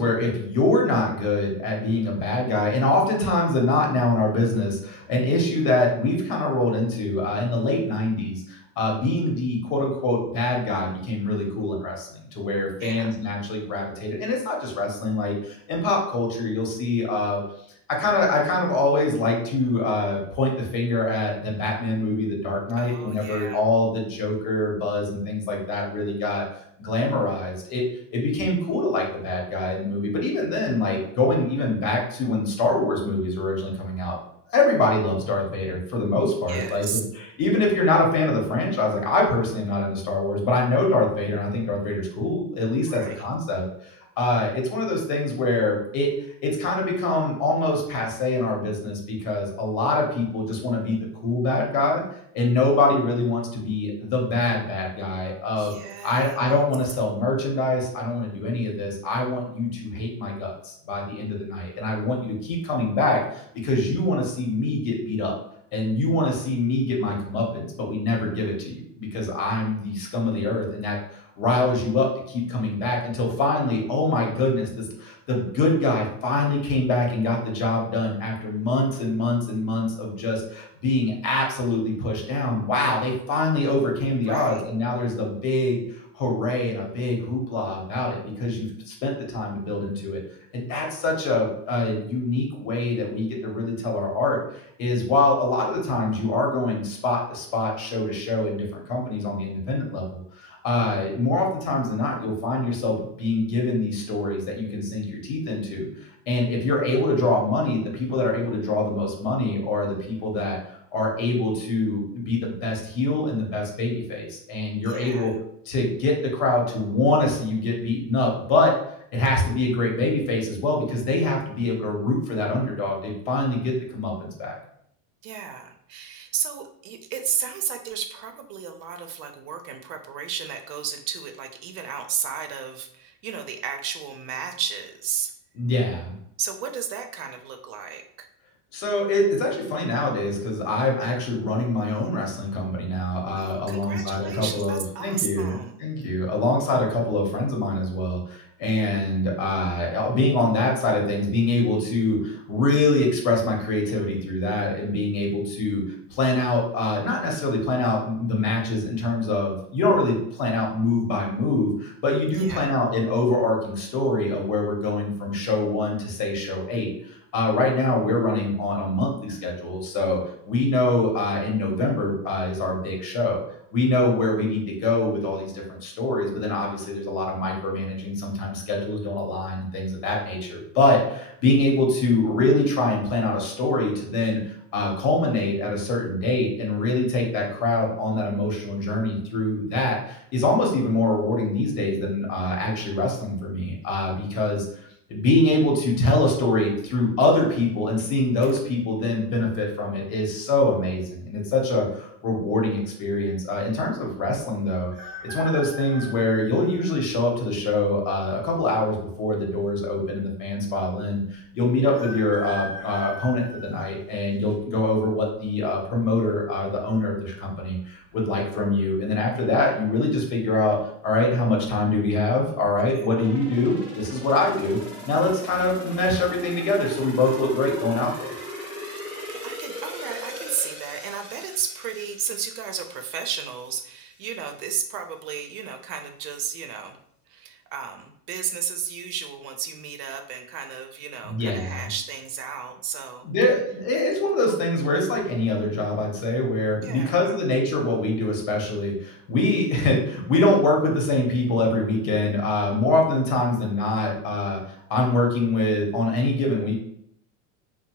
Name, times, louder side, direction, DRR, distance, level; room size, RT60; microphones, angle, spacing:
voice 1, 0.0-17.4 17.9-26.4 26.8-27.8 28.1-34.2 34.5-46.1 46.4-52.0 52.3-55.7 56.0-65.3 65.7-85.8 86.1-90.2 90.5-94.4 94.8-105.9 106.3-110.6 110.9-115.3 115.7-118.7 119.1-124.6 135.5-136.1 138.7-155.8 156.1-166.9 167.3-170.2 170.4-173.4 173.7-194.7 195.1-204.9 205.3-220.8 221.0-224.8 225.0-228.3 241.2-241.9 243.2-254.6 254.9-256.7, left 2 dB, 50° left, 1 dB, 0.9 m, -24 dB
voice 2, 12.8-13.1 22.8-23.6 36.5-37.0 42.9-43.2 55.6-56.4 84.3-84.6 114.9-115.3 125.2-135.3 136.4-138.3 143.3-145.8 162.3-162.7 198.4-198.5 222.8-223.2 226.9-227.1 228.8-237.0 237.3-243.2 243.9-244.0 244.5-244.6 246.8-247.4, right 8 dB, 90° right, 6 dB, 0.6 m, -33 dB
sound 1, 204.9-206.9 207.6-207.7 208.8-209.4 209.7-209.8 210.0-210.1 211.9-214.5 215.1-215.5 216.6-217.0 217.2-217.3 217.8-218.2 218.7-218.9, equal, 35° right, 0.8 m, -38 dB
sound 2, 223.2-233.9 234.3-234.4, equal, 5° left, 0.3 m, -39 dB
2.8 x 2.0 x 2.9 m, 0.68 s
supercardioid pair, 145°, 46 cm